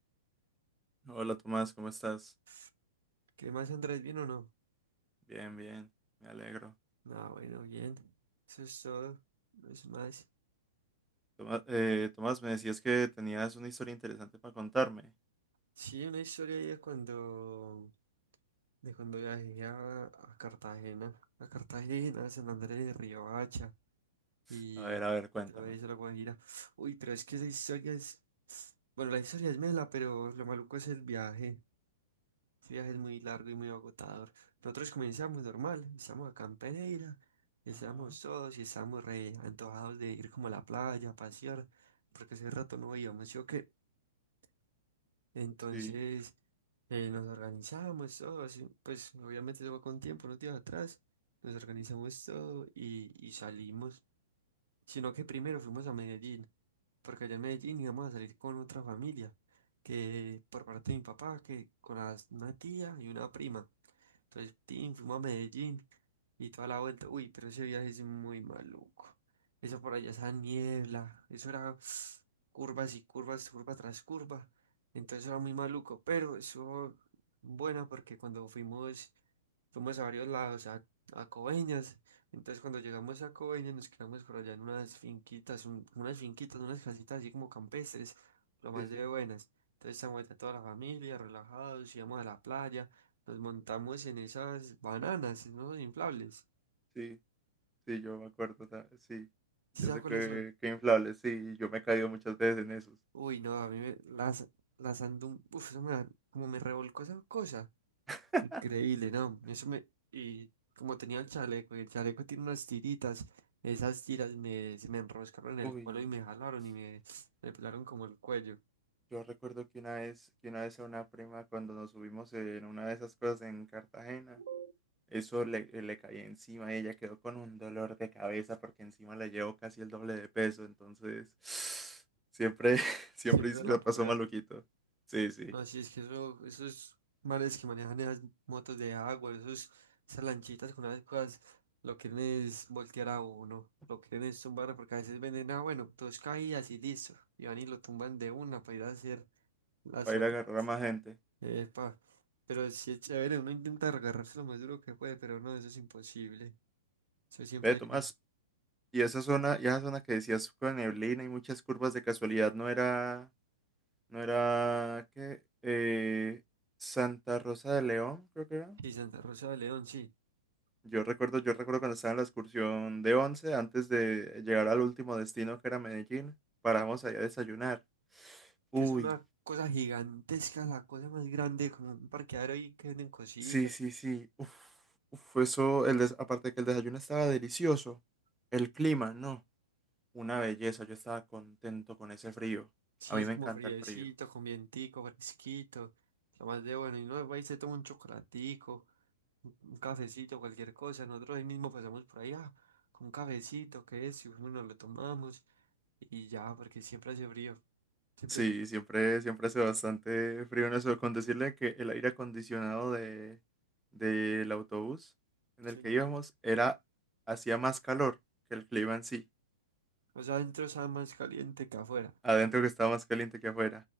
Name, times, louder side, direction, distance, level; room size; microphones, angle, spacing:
voice 1, 1.1-2.2 5.3-5.9 6.2-6.7 11.4-14.3 14.6-15.0 24.8-25.5 45.7-45.9 88.8-88.9 97.0-97.2 97.9-98.8 99.1-99.3 100.1-102.8 108.1-108.6 115.6-115.8 119.1-120.1 120.4-124.4 125.1-132.0 132.4-133.3 133.7-134.6 135.1-135.5 150.1-151.1 157.6-158.1 158.9-163.3 164.1-165.4 165.6-166.4 166.8-168.8 170.9-176.3 176.6-177.8 178.2-178.4 178.7-179.1 183.4-184.5 185.3-188.0 188.5-189.4 190.2-192.6 193.1-194.0 208.3-213.4 214.0-215.0 215.6-216.8 217.3-218.1 218.5-219.2 222.2-223.8, right 3 dB, 10° right, 0.3 m, -34 dB
voice 2, 3.4-4.5 7.0-8.1 8.5-9.2 9.5-10.2 15.8-17.9 18.8-23.7 24.5-25.0 25.5-28.2 28.5-28.7 29.0-31.6 32.6-37.2 37.7-43.7 45.3-46.3 46.9-51.0 51.4-54.0 54.9-56.5 57.0-59.3 59.8-63.7 64.0-65.8 66.4-69.1 69.6-72.2 72.5-74.4 74.9-77.0 77.4-79.1 79.7-80.8 81.1-88.3 88.6-89.4 89.8-96.4 99.8-100.5 103.1-104.5 104.8-107.7 108.6-109.9 110.1-110.5 110.8-113.3 113.6-118.6 124.4-124.7 133.3-134.1 135.5-136.9 137.2-141.6 141.8-149.2 149.8-150.3 151.4-152.0 152.5-156.5 157.3-158.0 168.8-170.1 178.8-183.7 193.0-195.9 196.4-198.8 199.4-202.5 203.0-205.4 206.1-207.6 208.2-208.5 215.7-215.9 220.1-222.1, right 7 dB, 70° right, 0.4 m, -40 dB
2.5 x 2.3 x 3.0 m
hypercardioid pair, 130°, 0 cm